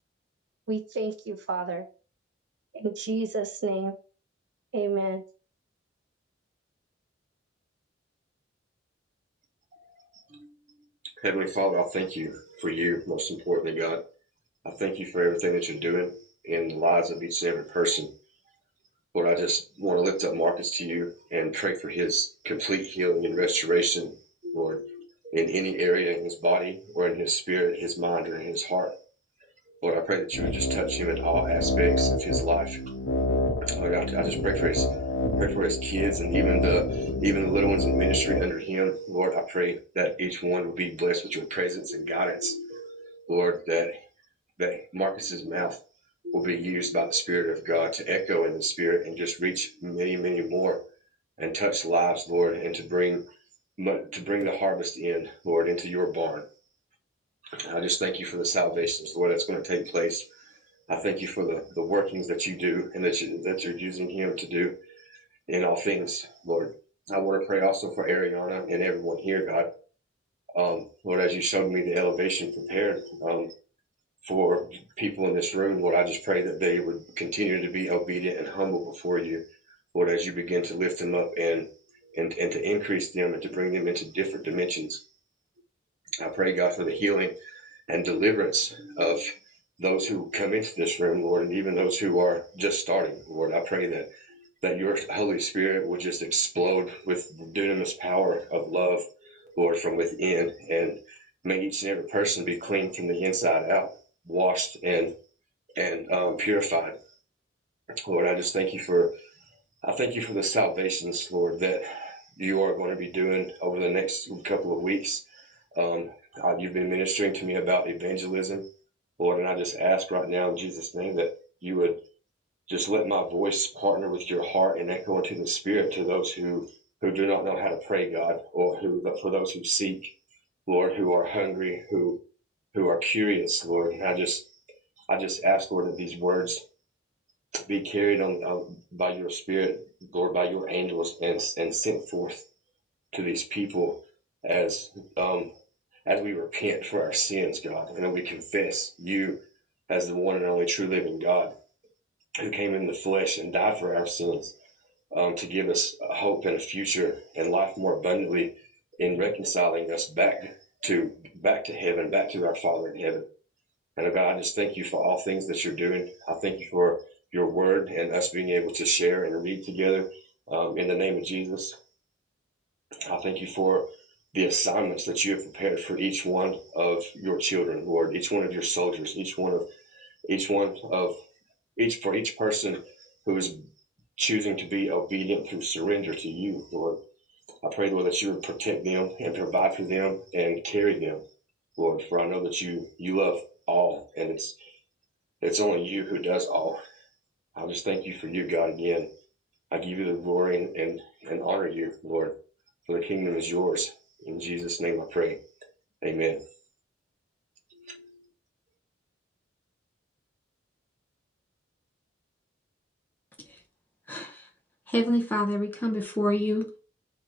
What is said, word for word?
We thank you, Father. In Jesus' name, amen. Heavenly Father, I thank you for you, most importantly, God. I thank you for everything that you're doing in the lives of each and every person. Lord, I just want to lift up Marcus to you and pray for his complete healing and restoration, Lord, in any area in his body or in his spirit, his mind, or in his heart. Lord, I pray that you would just touch him in all aspects of his life. Lord, I, I just pray for his pray for his kids and even the even the little ones in ministry under him. Lord, I pray that each one will be blessed with your presence and guidance. Lord, that that Marcus's mouth will be used by the Spirit of God to echo in the Spirit and just reach many, many more and touch lives, Lord, and to bring to bring the harvest in, Lord, into your barn. I just thank you for the salvations, Lord, that's going to take place. I thank you for the, the workings that you do and that, you, that you're using him to do in all things, Lord. I want to pray also for Ariana and everyone here, God. Um, Lord, as you showed me the elevation prepared um, for people in this room, Lord, I just pray that they would continue to be obedient and humble before you, Lord, as you begin to lift them up and, and, and to increase them and to bring them into different dimensions. I pray, God, for the healing and deliverance of those who come into this room, Lord, and even those who are just starting, Lord. I pray that that your Holy Spirit will just explode with the dunamis power of love, Lord, from within, and may each and every person be clean from the inside out, washed and and um, purified. Lord, I just thank you for, I thank you for the salvations, Lord, that you are going to be doing over the next couple of weeks. Um, you've been ministering to me about evangelism, Lord, and I just ask right now in Jesus' name that you would just let my voice partner with your heart and echo into the Spirit to those who, who do not know how to pray, God, or who for those who seek, Lord, who are hungry, who who are curious, Lord. And I just I just ask, Lord, that these words be carried on, on by your Spirit, Lord, by your angels, and and sent forth to these people as um as we repent for our sins, God, and we confess you as the one and only true living God, who came in the flesh and died for our sins, um, to give us a hope and a future and life more abundantly in reconciling us back to back to heaven, back to our Father in heaven. And God, I just thank you for all things that you're doing. I thank you for your word and us being able to share and read together um, in the name of Jesus. I thank you for the assignments that you have prepared for each one of your children, Lord, each one of your soldiers, each one of each one of Each for each person who is choosing to be obedient through surrender to you, Lord. I pray, Lord, that you would protect them and provide for them and carry them, Lord, for I know that you you love all, and it's it's only you who does all. I just thank you for you, God, again. I give you the glory and, and, and honor you, Lord, for the kingdom is yours. In Jesus' name I pray. Amen. Heavenly Father, we come before you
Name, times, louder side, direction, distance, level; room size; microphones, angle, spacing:
voice 1, 0.7-1.9 2.7-4.0 4.7-5.2, right 3 dB, 60° right, 0.5 m, -29 dB
voice 2, 9.7-10.1 10.3-10.5 11.2-14.0 14.6-18.1 19.1-24.1 24.4-28.9 29.7-32.8 33.2-34.8 35.4-44.0 44.6-45.8 46.2-50.9 51.4-53.2 53.8-56.4 57.5-60.3 60.9-65.0 65.5-66.7 67.1-69.8 70.5-73.5 74.2-79.4 79.9-81.6 82.1-85.0 86.2-89.3 89.8-99.0 99.4-101.2 101.4-103.9 104.3-105.1 105.8-106.9 107.9-109.1 109.8-115.4 115.7-118.6 119.2-121.3 121.6-121.9 122.7-126.6 127.0-130.1 130.7-132.1 132.7-134.4 135.1-136.6 137.5-139.8 140.1-142.4 143.1-143.9 144.4-144.9 145.2-145.5 146.1-149.3 149.9-151.5 152.3-154.5 155.1-158.5 159.0-160.5 160.8-163.2 164.0-166.9 167.3-170.0 170.5-171.8 172.9-173.8 174.3-179.6 180.3-181.1 181.8-182.9 183.3-183.7 184.2-186.9 187.6-191.2 191.8-193.4 193.7-194.7 195.4-196.9 197.5-199.1 199.7-201.0 201.2-202.3 202.9-203.9 204.2-205.3 206.0-206.4 207.8-208.2, right 1 dB, 40° right, 1.1 m, -27 dB
sound 1, 30.3-38.5, left 2 dB, 80° left, 0.8 m, -27 dB
voice 3, 214.1-214.4 214.9-216.8, equal, 10° left, 0.5 m, -27 dB
3.7 x 2.7 x 4.6 m
head